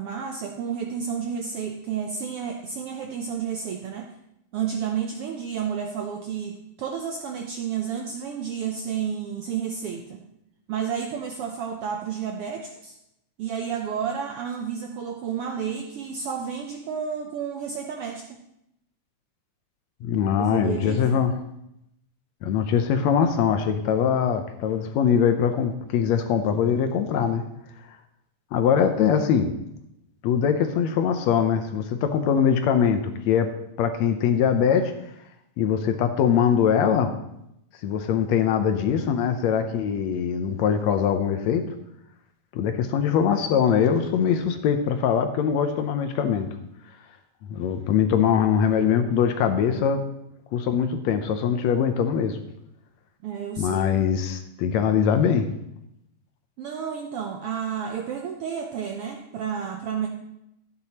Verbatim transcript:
farmácia com retenção de receita, sem a, sem a retenção de receita, né? Antigamente vendia, a mulher falou que todas as canetinhas antes vendia sem, sem receita, mas aí começou a faltar para os diabéticos e aí agora a Anvisa colocou uma lei que só vende com, com receita médica. Não, eu não tinha essa informação. Eu não tinha essa informação, achei que estava que estava disponível aí para quem quisesse comprar, poderia comprar, né? Agora, até assim, tudo é questão de informação, né? Se você está comprando um medicamento que é para quem tem diabetes e você está tomando ela, se você não tem nada disso, né? Será que não pode causar algum efeito? Tudo é questão de informação, né? Eu sou meio suspeito para falar porque eu não gosto de tomar medicamento. Para mim tomar um remédio mesmo com dor de cabeça custa muito tempo, só se eu não estiver aguentando mesmo. É, eu Mas sei. Tem que analisar bem. Não, então, a, eu perguntei até, né, para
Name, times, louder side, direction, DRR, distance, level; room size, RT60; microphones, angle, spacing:
voice 1, 0.0-4.1 4.5-10.2 10.7-12.9 13.4-18.4 20.4-21.2 53.2-53.9 56.6-60.1, right 7 dB, 75° right, 3 dB, 1.3 m, -31 dB
voice 2, 20.0-21.3 22.4-27.4 28.5-29.5 30.2-33.0 33.3-33.5 33.8-34.9 35.6-37.1 37.8-41.6 42.5-46.5 47.5-50.0 50.5-52.4 53.6-55.5, left 7 dB, 75° left, 7 dB, 1.9 m, -22 dB
12.0 x 9.9 x 2.9 m, 0.79 s
omnidirectional pair, 3.4 m